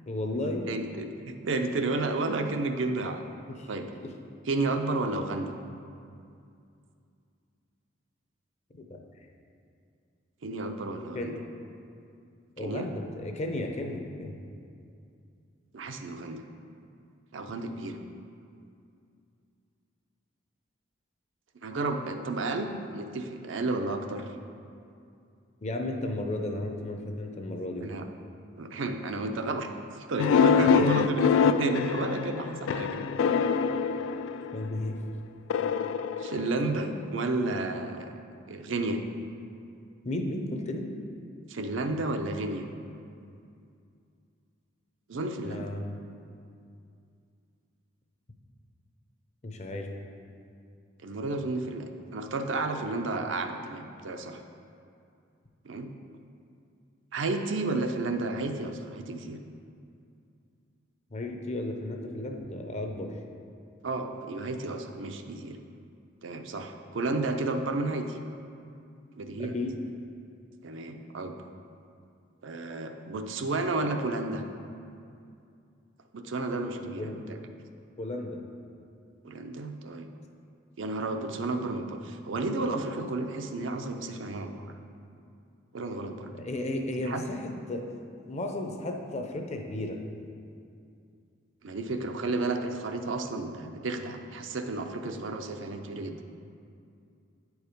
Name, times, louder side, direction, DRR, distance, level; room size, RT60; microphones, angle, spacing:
voice 1, 0.1-0.7 3.5-3.7 4.0-4.1 8.8-9.0 11.1-11.4 12.6-14.4 25.6-27.9 34.5-35.0 40.0-40.9 45.4-46.0 49.4-49.9 61.1-63.2 69.4-69.8 76.8-77.1 78.0-78.4 86.4-87.9 88.3-90.0, left 1 dB, 35° left, 3 dB, 0.6 m, -34 dB
voice 2, 0.7-3.2 3.7-3.9 4.5-5.5 10.4-11.3 12.6-12.9 15.7-16.4 17.3-18.0 21.6-24.3 27.8-28.0 28.6-31.3 31.6-33.0 36.2-38.1 38.5-39.0 41.5-42.6 45.1-45.7 51.0-54.4 55.6-55.9 57.1-59.4 63.8-65.6 66.2-68.2 69.2-69.5 70.6-71.3 72.4-74.4 76.1-77.4 79.2-80.1 80.8-84.5 85.7-86.3 87.0-87.2 91.6-96.2, right 2 dB, 70° right, 5 dB, 0.6 m, -32 dB
sound 1, 30.2-34.7 35.5-37.0, left 6 dB, 85° left, 0.3 m, -25 dB
8.7 x 4.7 x 5.1 m, 2.4 s
head